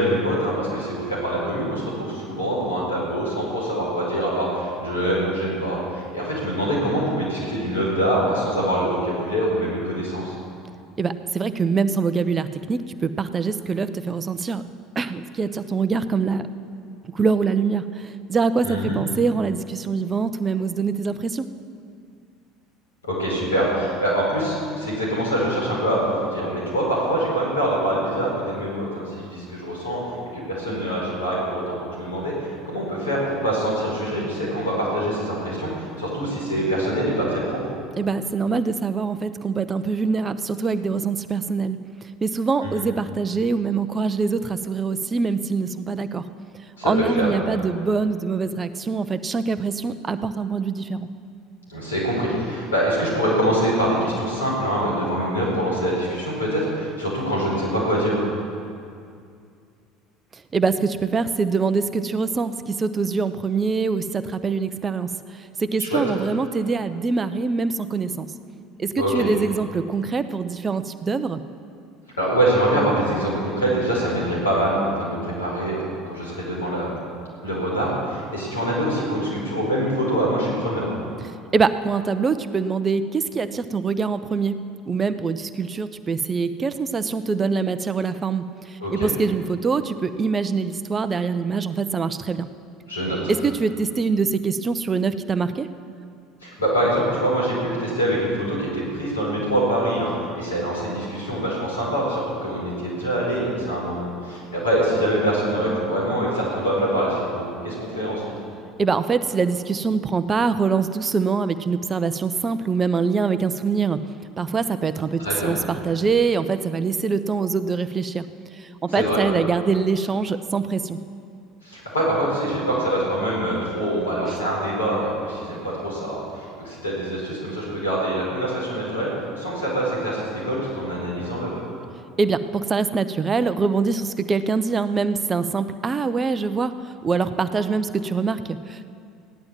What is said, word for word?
Des potes, hein, parce que c'est vous faire par la nuit, on se retrouve souvent devant un tableau sans trop savoir quoi dire à part «je l'aime» ou «j'aime pas». Et en fait, je me demandais comment on pouvait discuter d'une œuvre d'art, bah, sans avoir le vocabulaire ou même les connaissances. Et bah, c'est vrai que même sans vocabulaire technique, tu peux partager ce que l'œuvre te fait ressentir, ce qui attire ton regard comme la couleur ou la lumière. Dire à quoi ça te fait Mmh. penser rend la discussion vivante ou même ose donner tes impressions. OK, super. Heu, en plus, c'est exactement ça, je cherche un peu à approfondir. Mais tu vois, parfois, j'ai quand même peur d'avoir l'air bizarre à côté de mes potes, hein, si je dis ce que je ressens et que personne ne réagit pareil pour autant. Donc je me demandais comment on peut faire pour pas se sentir jugé, tu sais, quand on va partager ses impressions, surtout si c'est personnel et pas très pro? Et bah, c'est normal de savoir en fait qu'on peut être un peu vulnérable, surtout avec des ressentis personnels. Mais souvent, oser Mmh. partager ou même encourager les autres à s'ouvrir aussi, même s'ils ne sont pas d'accord. Ça En doit être art, il n'y a pas de bonne ou de mauvaise réaction. En fait, chaque impression apporte un point de vue différent. c'est compris. Bah, est-ce que je pourrais commencer par des questions simples, hein, devant une œuvre pour lancer la discussion peut-être? Surtout quand je ne sais pas quoi dire. Et bah, ce que tu peux faire, c'est demander ce que tu ressens, ce qui saute aux yeux en premier ou si ça te rappelle une expérience. Ces questions vont Chouette. vraiment t'aider à démarrer, même sans connaissance. Est-ce que tu veux des OK. exemples concrets pour différents types d'œuvres? Alors ouais, j'aimerais bien avoir des exemples concrets. Déjà, ça m'aiderait pas mal en train de me préparer, heu, quand je serai devant la l'œuvre d'art. Et si tu en avais aussi pour une sculpture ou même une photo, alors moi je suis preneur. Eh bah, pour un tableau, tu peux demander qu'est-ce qui attire ton regard en premier. Ou même pour une sculpture, tu peux essayer quelle sensation te donne la matière ou la forme. Et pour ce qui est OK, d'une photo, tu peux imaginer l'histoire derrière l'image. En fait, ça marche très bien. je note. Est-ce que tu veux tester une de ces questions sur une œuvre qui t'a marqué? Bah, par exemple, tu vois, moi j'ai pu le tester avec une photo qui était prise dans le métro à Paris, hein, et ça a lancé une discussion vachement sympa, surtout qu'on était déjà allés, c'est un moment. Et après, si jamais personne ne répond vraiment et que ça retombe à plat par la suite, qu'est-ce qu'on fait ensuite? Eh bah, en fait, si la discussion ne prend pas, relance doucement avec une observation simple ou même un lien avec un souvenir. Parfois, ça peut être un petit Très silence bien, partagé et en fait, ça va laisser le temps aux autres de réfléchir. En c'est fait, ça vrai. aide à garder l'échange sans pression. Après, par contre, tu sais, j'ai peur que ça reste quand même, heu, trop bah, lancer un débat, et en plus, ils aiment pas trop ça. Donc si tu as des astuces comme ça, je peux garder la conversation naturelle, sans que ça fasse exercice d'école tout en analysant l'œuvre. Eh bien, pour que ça reste naturel, rebondis sur ce que quelqu'un dit, hein, même si c'est un simple «Ah ouais, je vois», ou alors partage même ce que tu remarques.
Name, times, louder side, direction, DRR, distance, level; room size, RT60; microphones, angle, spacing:
voice 1, 0.0-10.3 18.6-18.9 23.0-30.0 30.3-37.6 42.6-42.7 46.8-47.3 51.7-58.2 65.8-66.0 69.0-69.2 72.2-76.9 77.4-80.9 88.8-89.1 92.9-93.2 96.4-108.2 115.2-115.5 118.9-119.2 121.6-129.1 129.4-131.6, right 1 dB, 85° left, -3 dB, 5.2 m, -24 dB
voice 2, 11.0-14.6 15.0-16.5 17.1-21.5 38.0-41.8 42.2-46.3 46.8-51.1 60.5-68.3 68.8-71.4 81.2-84.6 84.9-92.5 93.3-95.7 108.8-114.0 114.4-118.2 118.5-121.0 124.3-124.4 132.2-138.9, right 4 dB, 30° right, 11 dB, 0.8 m, -24 dB
15.5 x 11.5 x 7.5 m, 2.4 s
figure-of-eight pair, 65°, 0 cm